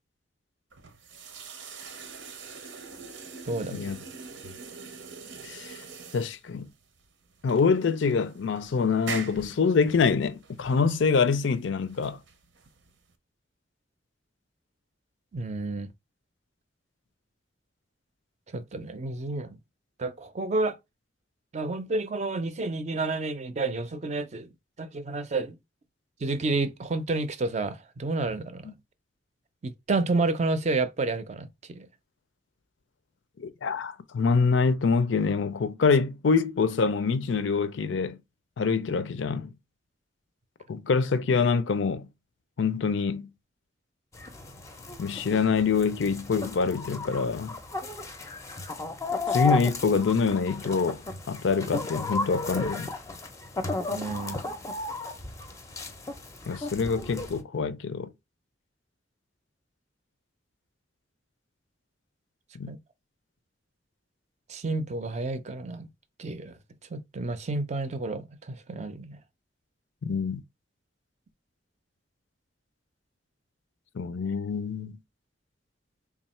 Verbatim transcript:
そうだね。確かに。あ俺たちが、まあそうな、なんかもう想像できないよね。可能性がありすぎて、なんか、うん。ちょっとね、右なの。だからここが、だから本当にこのにせんにじゅうななねんみたいに予測のやつ、さっき話した続きで本当に行くとさ、どうなるんだろうな。一旦止まる可能性はやっぱりあるかなっていう。いやー、止まんないと思うけどね、もうこっから一歩一歩さ、もう未知の領域で歩いてるわけじゃん。こっから先はなんかもう、本当に知らない領域を一歩一歩歩いてるから、次の一歩がどのような影響を与えるかって本当わかんないよね。いやそれが結構怖いけど。進歩が早いからなっていう、ちょっとまあ心配なところは確かにあるよね。うん。そうね。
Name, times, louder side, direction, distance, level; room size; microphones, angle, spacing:
sound 1, 0.7-13.1, right 5 dB, 90° right, 0.7 m, -44 dB
voice 1, 3.5-3.8 15.3-15.9 18.5-19.6 20.0-20.8 21.5-24.5 24.8-25.6 26.2-28.7 29.6-31.9 53.9-54.4 62.7-62.8 64.5-65.9 66.2-66.5 66.9-69.2, right 3 dB, 40° right, 0.5 m, -30 dB
voice 2, 5.4-5.8 6.1-6.7 7.4-12.2 28.6-28.7 33.4-38.2 38.6-39.5 40.7-42.1 42.6-43.3 45.0-47.6 49.3-52.9 56.5-58.1 62.5-62.7 70.0-70.4 73.9-75.0, left 5 dB, 85° left, 0.5 m, -25 dB
sound 2, 44.1-57.4, left 3 dB, 15° left, 0.5 m, -34 dB
3.5 x 2.3 x 4.2 m
head